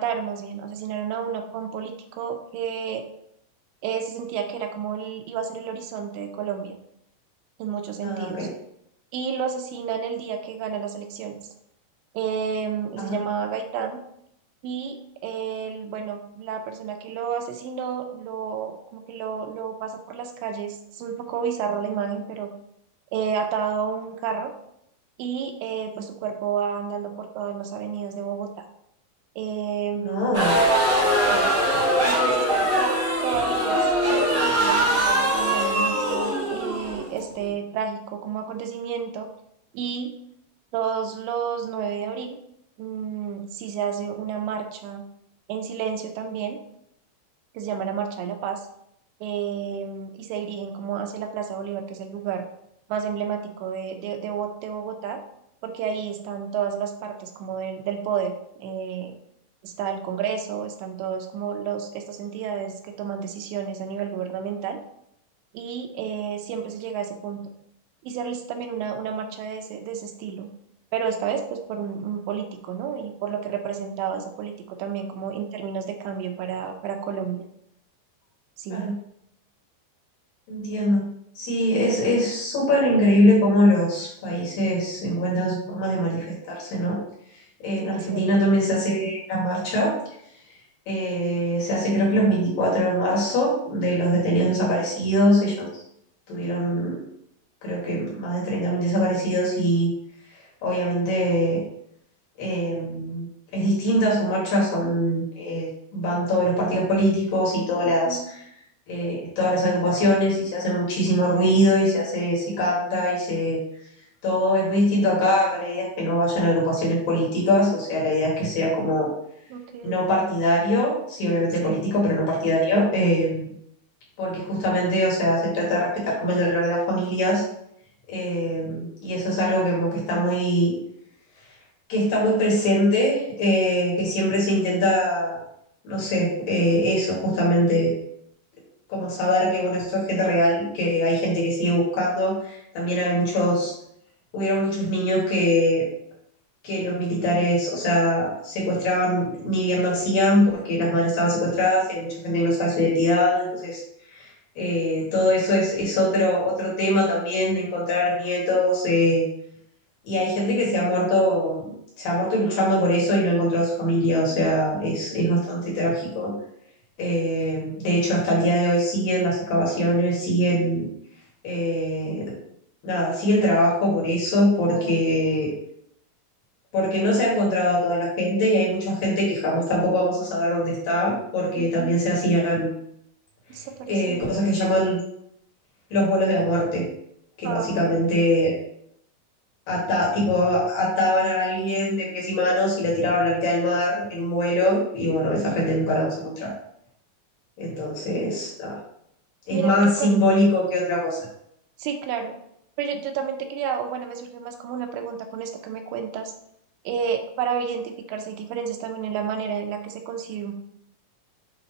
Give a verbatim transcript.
más bien, asesinaron a uno, a un político que eh, se sentía que era como el, iba a ser el horizonte de Colombia, en muchos Ah, ok. sentidos. Y lo asesinan el día que gana las elecciones. Eh, él se Ah, llamaba Gaitán y él, bueno, la persona que lo asesinó, lo, como que lo, lo pasa por las calles, es un poco bizarro la imagen, pero eh, atado a un carro y eh, pues su cuerpo va andando por todas las avenidas de Bogotá. Eh, no. entonces, todavía se recuerda mucho eh, este trágico como acontecimiento y todos los nueve de abril mm, sí se hace una marcha en silencio también, que se llama la Marcha de la Paz, eh, y se dirigen como hacia la Plaza Bolívar, que es el lugar más emblemático de, de, de Bo- de Bogotá, porque ahí están todas las partes como del del poder. eh, está el Congreso, están todos como los, estas entidades que toman decisiones a nivel gubernamental y eh, siempre se llega a ese punto. Y se realiza también una, una marcha de ese, de ese estilo, pero esta vez pues por un, un político, ¿no? Y por lo que representaba ese político también como en términos de cambio para, para Colombia. Sí. Claro, entiendo. Sí, es, es súper increíble cómo los países encuentran su forma de manifestarse, ¿no? En Argentina Sí. también se hace la marcha, eh, se hace creo que los veinticuatro de marzo de los detenidos desaparecidos. Ellos tuvieron creo que más de treinta mil desaparecidos y obviamente eh, es distinta su marcha, son, eh, van todos los partidos políticos y todas las, eh, todas las agrupaciones y se hace muchísimo ruido y se hace, se canta y se todo es muy distinto acá. Acá la idea es que no vayan agrupaciones políticas, o sea, la idea es que sea como Ok. no partidario, sí, obviamente Sí. político, pero no partidario, eh, porque justamente, o sea, se trata de respetar como el dolor de las familias, eh, y eso es algo que como que está muy, que está muy presente, eh, que siempre se intenta, no sé, eh, eso justamente, como saber que bueno, esto es gente real, que hay gente que sigue buscando. También hay muchos, hubieron muchos niños que, que los militares, o sea, secuestraban, ni bien nacían porque las madres estaban secuestradas y hay mucha gente que no sabe su identidad. Entonces eh, todo eso es, es otro, otro tema también, de encontrar nietos, eh, y hay gente que se ha muerto, se ha muerto luchando por eso y no ha encontrado a su familia, o sea, es, es bastante trágico. Eh, de hecho, hasta el día de hoy siguen las excavaciones, siguen, eh, nada, sigue el trabajo por eso, Claro. porque, porque no se ha encontrado a toda la gente y hay mucha gente que jamás tampoco vamos a saber dónde está, porque también se hacían eh, Desaparecido. cosas que llaman los vuelos de la muerte, que Ah, básicamente ata, tipo, ataban a alguien de pies y manos y la tiraban a la mitad del mar en un vuelo, y bueno, esa gente nunca la vamos a encontrar. Entonces, nada, es mira que más con, simbólico que otra cosa. sí, claro. Pero yo, yo también te quería, o bueno, me surge más como una pregunta con esto que me cuentas, eh, para identificar si hay diferencias también en la manera en la que se concibe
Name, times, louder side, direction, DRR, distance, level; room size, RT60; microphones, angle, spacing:
voice 1, 0.0-3.0 3.8-6.8 7.6-8.5 9.1-11.4 12.1-14.0 14.6-15.0 15.2-22.5 23.1-24.5 25.2-28.7 29.4-30.6 31.2-31.5 32.0-39.3 39.7-40.1 40.7-42.4 42.8-45.0 45.5-46.6 47.5-48.6 49.2-52.4 52.9-55.2 55.6-59.2 59.6-64.8 65.5-67.5 68.0-70.5 70.9-77.4 78.6-78.9 87.8-88.3 107.9-108.2 119.5-120.0 121.6-121.8 164.1-164.5 174.7-175.0 181.6-182.0 183.5-184.3 187.4-188.0 199.5-200.1 201.8-202.4 202.8-206.3 206.9-210.5, right 7 dB, 85° right, 5 dB, 3.0 m, -30 dB
voice 2, 8.0-8.5 13.0-13.1 30.0-30.5 78.7-78.9 80.5-81.1 81.4-87.0 87.6-89.9 90.9-95.7 96.3-97.0 97.6-99.9 100.6-101.6 102.4-103.3 103.5-108.4 108.9-113.6 114.2-119.1 119.8-123.5 124.2-127.4 128.1-130.7 131.9-135.4 135.8-137.9 138.9-143.7 144.3-145.8 146.6-153.8 154.1-159.2 160.0-166.4 167.0-170.9 171.4-172.3 172.8-175.5 176.7-182.7 183.9-185.0 185.9-186.9 187.4-188.5 189.7-196.5 197.6-198.8 199.5-201.2, equal, 60° left, -4 dB, 3.4 m, -22 dB
sound 1, 30.3-37.5, right 1 dB, 20° right, 2.1 m, -22 dB
8.3 x 3.3 x 4.1 m, 0.73 s
omnidirectional pair, 5.0 m